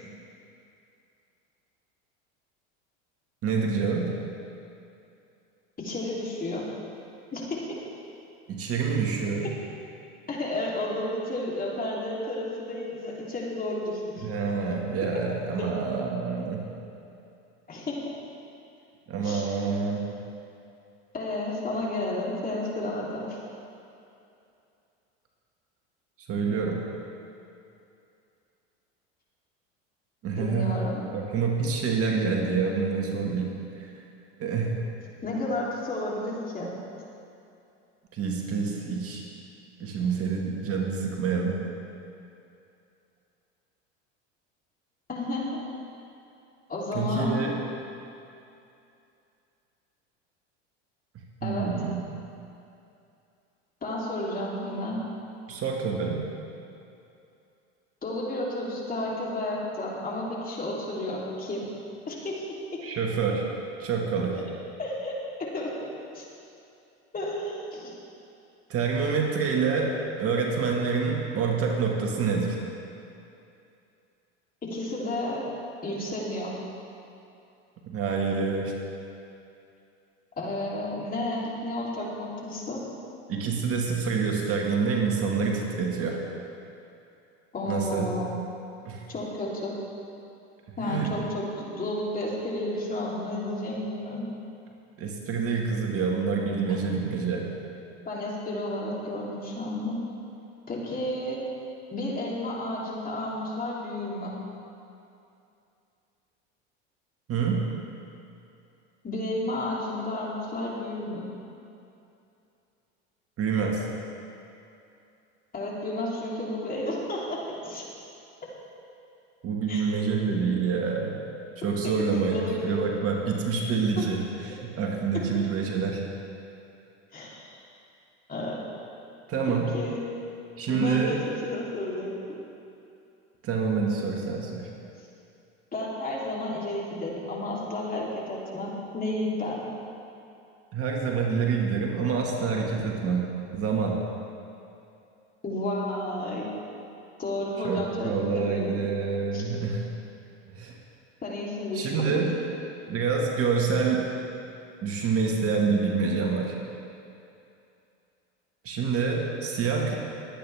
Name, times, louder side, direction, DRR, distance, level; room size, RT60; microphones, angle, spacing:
voice 1, 3.4-4.2 8.5-9.5 14.2-16.7 19.1-20.0 26.3-26.8 30.2-30.8 31.1-33.9 34.4-34.8 38.1-39.2 39.8-41.6 46.9-47.6 51.4-52.0 55.5-56.2 62.8-63.5 63.8-64.4 68.7-72.6 77.9-78.7 83.3-86.2 87.7-88.1 88.9-89.0 90.8-91.1 95.0-97.5 107.3-107.7 113.4-113.9 119.4-121.2 121.6-126.1 129.3-129.7 130.6-131.2 133.4-134.7 140.7-144.0 147.6-149.8 150.6-150.8 151.7-152.3 152.9-154.1 154.8-156.5 158.6-159.9, right 5 dB, 40° right, 0 dB, 1.9 m, -27 dB
voice 2, 5.8-6.6 7.3-7.6 9.4-9.5 10.3-14.3 15.6-15.7 17.7-18.0 19.2-19.4 21.1-23.4 30.4-31.0 35.2-36.7 45.1-45.6 46.7-47.5 51.4-51.7 53.8-55.0 58.0-61.7 62.1-62.5 64.8-65.7 66.1-66.2 67.1-67.9 74.6-75.4 75.8-76.5 80.4-82.8 87.5-88.3 89.1-89.7 90.8-94.3 96.7-96.8 98.0-100.0 100.7-101.4 101.9-104.3 109.0-111.2 115.5-117.8 119.7-119.8 121.8-122.8 124.0-124.1 127.1-127.5 128.3-128.6 129.5-130.0 130.7-132.1 135.0-135.1 135.7-139.6 145.4-146.5 147.2-148.8 149.3-149.4 151.2-152.1, left 1 dB, 25° left, -4 dB, 3.3 m, -32 dB
22.0 x 9.0 x 3.5 m, 2.6 s
hypercardioid pair, 90°, 35 cm